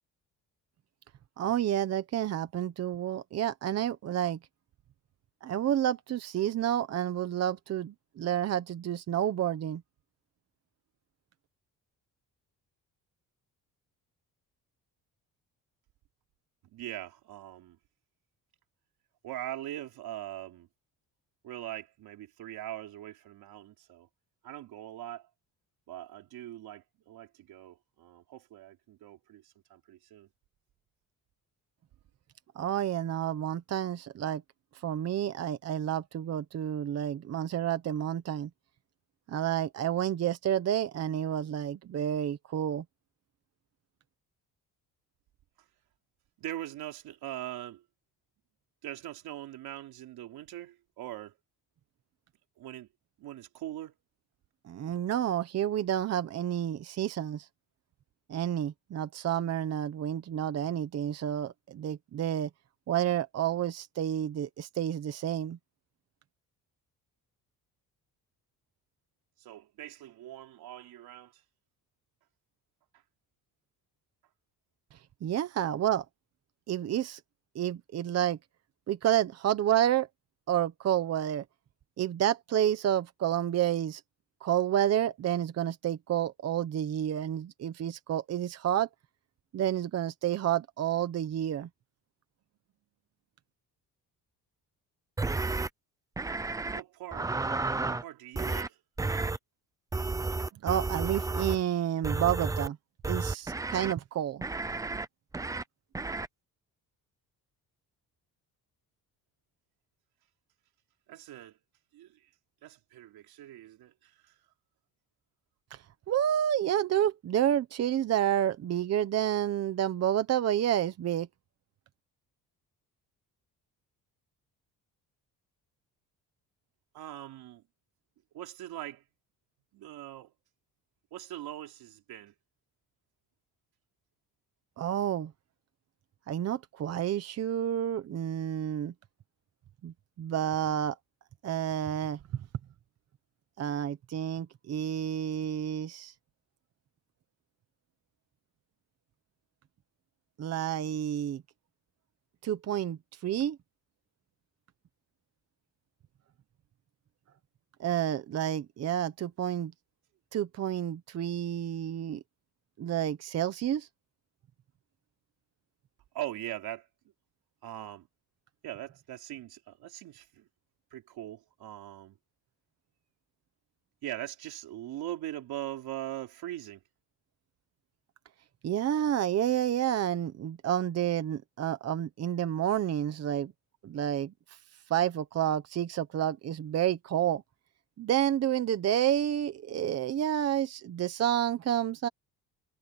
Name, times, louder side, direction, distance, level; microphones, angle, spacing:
voice 1, 1.4-4.4 5.4-9.8 32.6-34.4 34.8-38.5 39.3-42.8 54.7-57.5 58.3-62.5 62.9-65.6 75.2-76.0 76.7-77.2 77.5-78.4 78.9-80.1 80.5-81.4 82.0-84.0 84.4-88.9 89.5-91.7 100.6-102.8 103.1-104.4 115.7-115.8 116.1-121.3 134.8-135.3 136.3-138.9 139.8-141.0 141.4-142.2 143.6-146.1 150.4-151.4 152.4-153.6 157.8-159.7 160.3-162.2 162.8-163.9 178.6-183.5 183.8-184.6 184.9-187.4 188.0-192.1, right 11 dB, 45° right, 0.9 m, -29 dB
voice 2, 16.7-17.8 19.2-20.7 21.4-24.1 24.4-25.3 25.9-30.3 46.4-47.8 48.8-51.3 52.6-52.9 53.2-53.9 69.4-71.4 96.7-98.8 111.1-111.6 111.9-112.3 112.6-114.3 126.9-127.6 128.3-129.0 129.7-130.3 131.1-132.3 166.1-166.9 167.6-168.1 168.6-170.5 170.9-172.2 174.0-176.8, right 14 dB, 90° right, 4.1 m, -41 dB
sound 1, 95.2-95.7 96.2-96.8 97.1-98.0 98.4-98.7 99.0-99.4 99.9-101.6 102.0-102.7 103.0-103.9 104.4-105.1 105.3-105.6 106.0-106.3, right 3 dB, 10° right, 0.5 m, -32 dB
cardioid pair, 170°, 36 cm